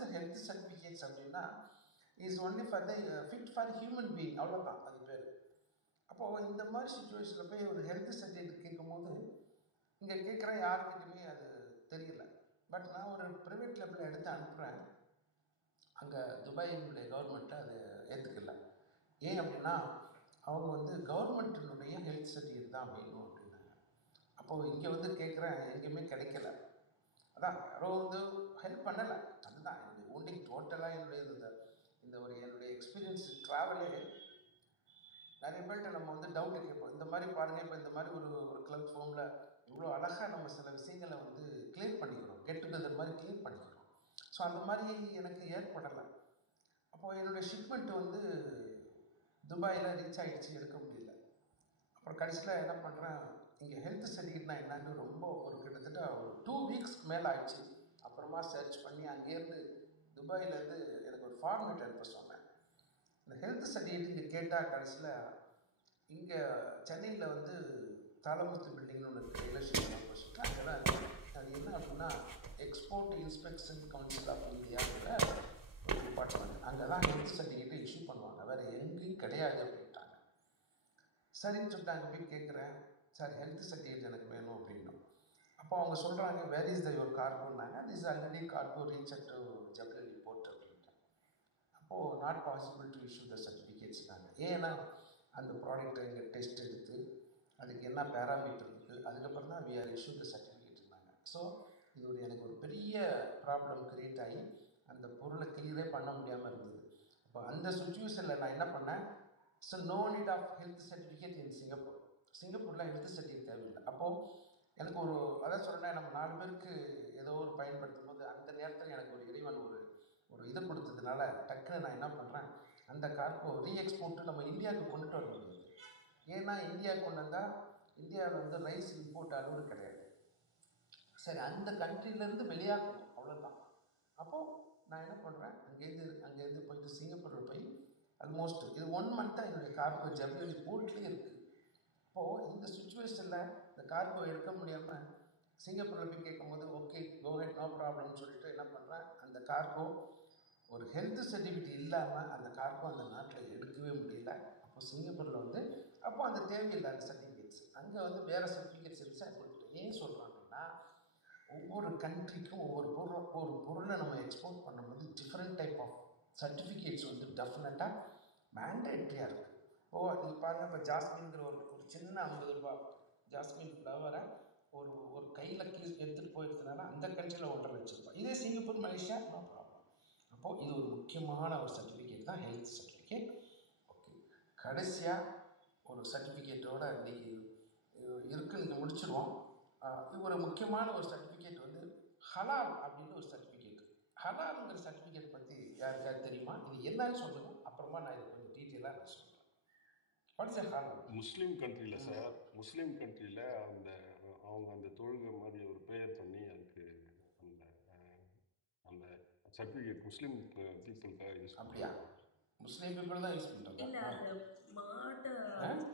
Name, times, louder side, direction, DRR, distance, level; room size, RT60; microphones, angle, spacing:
voice 1, 0.0-1.5 2.2-5.3 6.1-9.2 10.0-12.2 12.7-14.8 16.0-18.5 19.2-19.9 20.4-23.5 24.5-26.5 27.4-29.2 29.4-31.5 32.0-34.4 35.1-39.3 39.7-43.6 44.3-46.0 47.0-48.8 49.4-51.0 52.1-53.3 53.6-57.6 58.2-59.7 60.2-62.4 63.3-65.3 66.1-70.8 71.3-72.2 72.6-75.3 75.8-79.8 81.3-82.7 83.1-84.9 85.6-90.5 91.9-93.5 93.8-94.8 95.3-97.0 97.6-100.4 101.3-101.5 102.0-104.4 104.9-106.7 107.3-109.0 109.6-111.8 112.3-114.2 114.8-119.8 120.3-122.5 122.9-125.9 126.3-127.5 128.0-130.0 131.2-133.4 134.3-134.5 134.9-137.7 138.2-141.1 142.2-143.5 143.9-145.0 145.6-149.9 150.7-154.4 154.8-155.7 156.0-157.4 157.7-160.7 161.5-165.9 166.4-167.9 168.5-169.3 169.9-171.6 171.9-172.8 173.3-174.2 174.7-179.6 180.4-182.8 183.1-183.2 184.6-185.2 185.8-187.4 187.9-189.3 189.8-191.9 192.2-193.2 194.2-194.8 195.1-197.5 197.8-199.1 200.4-201.0 201.9-202.1 211.6-211.9 212.6-214.2 215.6-215.8, right 2 dB, 70° right, 5 dB, 6.8 m, -42 dB
sound 1, 69.2-77.1, right 4 dB, 45° right, 3.0 m, -41 dB
voice 2, 201.1-208.3 208.8-209.2 209.5-211.8, left 5 dB, 65° left, 4 dB, 2.5 m, -47 dB
voice 3, 213.8-215.7, left 3 dB, 40° left, 6 dB, 5.4 m, -44 dB
27.0 x 26.5 x 5.8 m, 0.83 s
wide cardioid pair, 155°, 46 cm